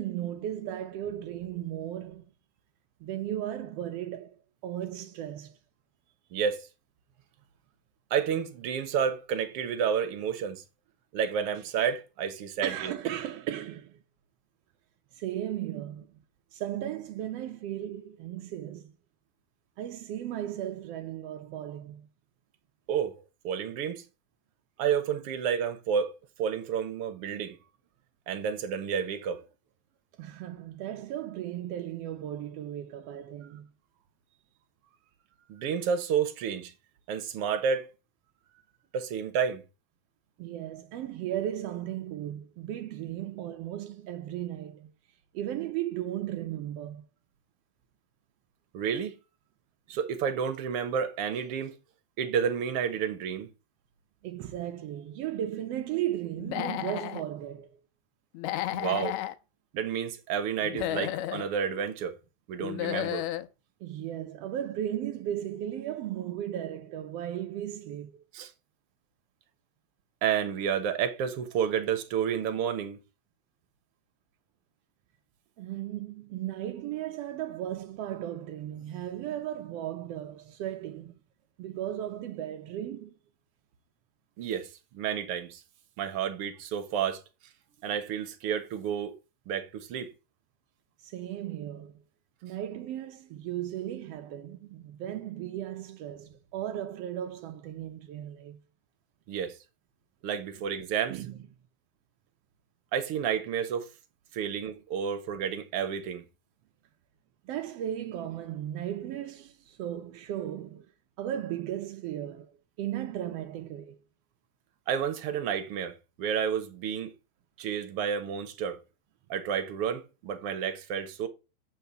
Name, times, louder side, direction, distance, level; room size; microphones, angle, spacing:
voice 1, 0.0-2.2 3.0-4.4 4.6-5.6 12.6-14.0 15.1-16.1 16.5-18.9 19.8-22.1 30.2-33.7 40.4-44.9 45.3-47.0 54.2-57.8 63.8-68.2 75.6-81.2 81.6-83.2 91.0-92.0 92.4-98.6 101.1-101.4 107.4-110.9 111.2-114.0, right 11 dB, 80° right, 1.4 m, -36 dB
voice 2, 6.3-6.7 8.1-10.6 11.1-12.9 22.9-24.0 24.8-26.1 26.4-27.6 28.3-29.4 35.5-36.7 37.1-37.9 38.9-39.6 48.7-49.2 49.9-51.7 52.2-53.5 58.7-59.2 59.7-62.2 62.5-63.3 68.3-68.5 70.2-73.0 84.4-85.6 86.0-87.2 87.8-89.1 89.5-90.1 99.3-99.6 100.2-101.2 102.9-103.9 104.3-106.2 114.9-117.1 117.6-118.8 119.3-121.3, right 7 dB, 60° right, 1.6 m, -30 dB
Human voice / Animal, 56.4-57.2 58.4-59.3 60.6-61.5 62.6-63.5, left 13 dB, 75° left, 1.9 m, -32 dB
8.1 x 4.6 x 6.7 m
omnidirectional pair, 3.6 m